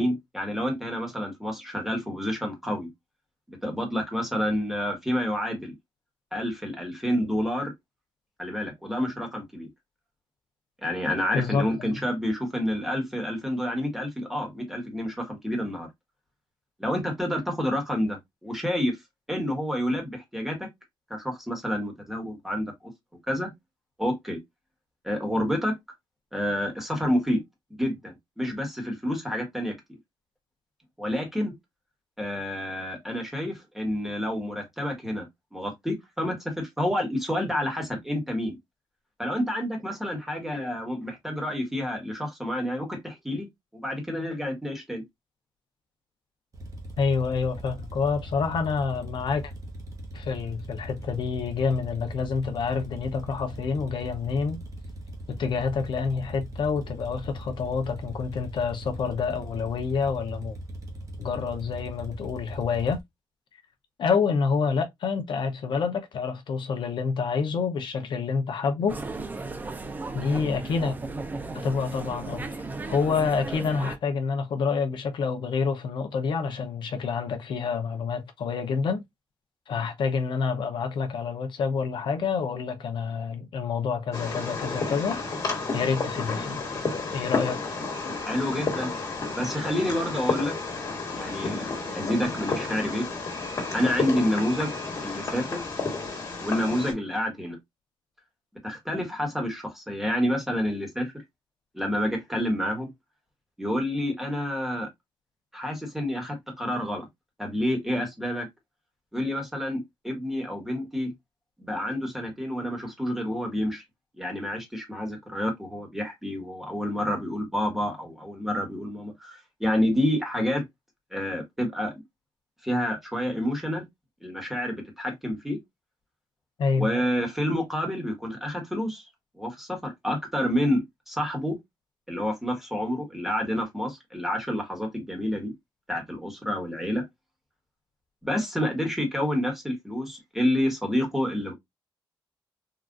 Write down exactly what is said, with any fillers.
يعني لو انت هنا مثلا في مصر شغال في بوزيشن قوي بتقبض لك مثلا فيما يعادل ألف ل ألفين دولار، خلي بالك، وده مش رقم كبير. يعني انا عارف ان بالظبط. ممكن شاب يشوف ان ال ألف ألفين دولار يعني مئة ألف، اه مئة ألف جنيه مش رقم كبير النهارده. لو انت بتقدر تاخد الرقم ده وشايف انه هو يلبي احتياجاتك كشخص مثلا متزوج عندك اسره وكذا، اوكي. آه غربتك، آه السفر مفيد جدا، مش بس في الفلوس، في حاجات تانية كتير. ولكن آه انا شايف ان لو مرتبك هنا مغطيك فما تسافرش. فهو السؤال ده على حسب انت مين. فلو انت عندك مثلا حاجه محتاج راي فيها لشخص معين، يعني ممكن تحكي لي وبعد كده نرجع نتناقش تاني. ايوه ايوه فاهمك. هو بصراحة انا معاك في ال- في الحتة دي جامد، انك لازم تبقى عارف دنيتك رايحة فين وجاية منين واتجاهاتك لأنهي حتة، وتبقى واخد خطواتك إن كنت أنت السفر ده أولوية ولا مجرد زي ما بتقول هواية، أو إن هو لأ أنت قاعد في بلدك تعرف توصل للي أنت عايزه بالشكل اللي أنت حابه. دي أكيد هتبقى طبعا أفضل. هو أكيد أنا هحتاج إن أنا أخد رأيك بشكل أو بغيره في النقطة دي، علشان شكل عندك فيها معلومات قوية جدا، فهحتاج إن أنا أبقى أبعتلك على الواتساب ولا حاجة وأقول لك أنا الموضوع كذا كذا كذا كذا، يا ريت تفيدني فيه. إيه رأيك؟ حلو جدا. بس خليني برضه اقول لك، يعني ازيدك من الشعر بيت. انا عندي النموذج اللي سافر والنموذج اللي قاعد هنا، بتختلف حسب الشخصيه. يعني مثلا اللي سافر لما باجي اتكلم معاهم يقول لي انا حاسس اني اخدت قرار غلط. طب ليه؟ ايه اسبابك؟ يقول لي مثلا ابني او بنتي بقى عنده سنتين وانا ما شفتوش غير وهو بيمشي، يعني ما عشتش معاه ذكريات وهو بيحبي، وهو اول مره بيقول بابا او اول مره بيقول ماما. يعني دي حاجات آه، بتبقى فيها شويه ايموشنال، المشاعر بتتحكم فيه. أيوه وفي المقابل بيكون اخد فلوس وهو في السفر اكتر من صاحبه اللي هو في نفس عمره، اللي قاعد هنا في مصر، اللي عاش اللحظات الجميله دي بتاعت الاسره والعيله، بس ما قدرش يكون نفس الفلوس اللي صديقه اللي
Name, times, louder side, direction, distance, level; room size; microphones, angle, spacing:
voice 1, 0.0-2.9 3.5-5.7 6.3-7.7 8.4-9.7 10.8-15.9 16.8-19.0 19.3-20.7 21.1-22.7 23.3-23.5 24.0-24.4 25.0-25.7 26.3-27.4 27.8-29.7 31.0-31.5 32.2-35.3 35.5-38.5 39.2-43.5 43.7-45.0 88.3-88.9 89.3-90.6 91.1-93.0 93.7-94.7 95.0-95.6 96.4-97.6 98.6-101.1 101.7-102.9 103.6-104.9 105.5-107.1 107.4-108.5 109.1-111.1 111.6-113.8 114.2-120.6 121.1-121.9 122.6-123.8 124.2-125.6 126.7-129.0 129.4-131.6 132.1-135.5 135.9-137.0 138.2-141.5, equal, 5° right, 1.2 m, -29 dB
voice 2, 11.3-11.6 47.0-49.5 50.1-54.6 55.3-60.6 61.2-63.0 64.0-69.0 70.1-71.0 71.6-72.5 72.9-79.0 79.7-85.2 85.7-86.6 87.1-87.6 126.6-126.9, left 5 dB, 65° left, 0.5 m, -27 dB
sound 1, 46.5-63.0, right 1 dB, 40° right, 0.8 m, -40 dB
sound 2, 68.9-74.0, right 3 dB, 20° right, 0.4 m, -35 dB
Fireworks, 84.1-96.9, left 4 dB, 40° left, 1.5 m, -31 dB
3.7 x 2.3 x 2.4 m
wide cardioid pair, 145°, 9 cm